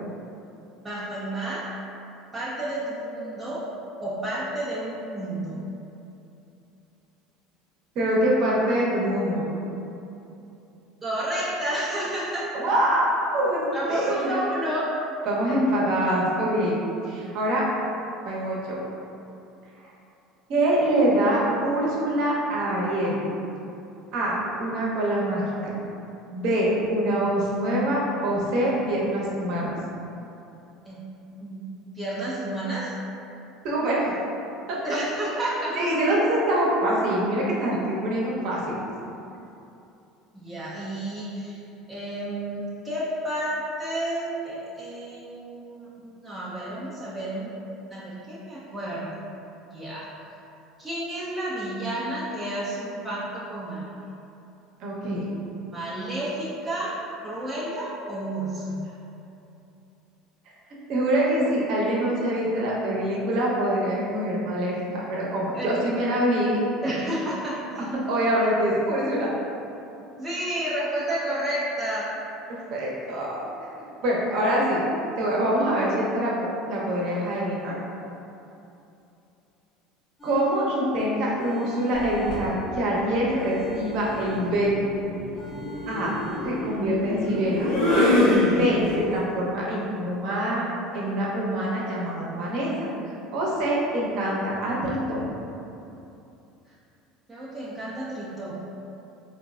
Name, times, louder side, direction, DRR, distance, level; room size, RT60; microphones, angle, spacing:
voice 1, 0.8-1.7 2.3-3.6 4.0-5.7 11.0-12.5 13.7-14.9 30.9-31.0 31.4-31.6 32.0-32.9 34.8-35.8 40.3-41.6 41.9-49.2 49.7-50.1 50.8-53.9 55.7-56.9 57.2-58.9 65.5-65.7 66.8-67.9 70.2-72.1 97.3-98.6, right 1 dB, 10° right, -9 dB, 0.6 m, -31 dB
voice 2, 7.9-9.4 12.5-13.6 13.9-14.4 15.3-16.8 17.1-17.6 18.2-18.6 20.5-23.2 24.1-25.4 26.3-29.7 33.6-34.2 34.7-34.8 35.4-38.7 54.8-55.3 60.9-66.6 68.1-69.3 72.7-73.5 74.0-74.8 75.2-77.8 80.2-84.7 85.9-86.1 86.4-87.7 88.6-90.6 90.9-92.9 93.3-95.3, right 1 dB, 60° right, -5 dB, 0.8 m, -24 dB
sound 1, 80.2-81.0 81.4-83.0 83.4-84.9 85.4-86.8, right 2 dB, 30° left, 0.9 m, -43 dB
sound 2, 82.0-82.5 83.9-89.1, left 1 dB, 75° left, 0.9 m, -25 dB
3.8 x 2.6 x 2.3 m, 2.8 s
hypercardioid pair, 70°, 0 cm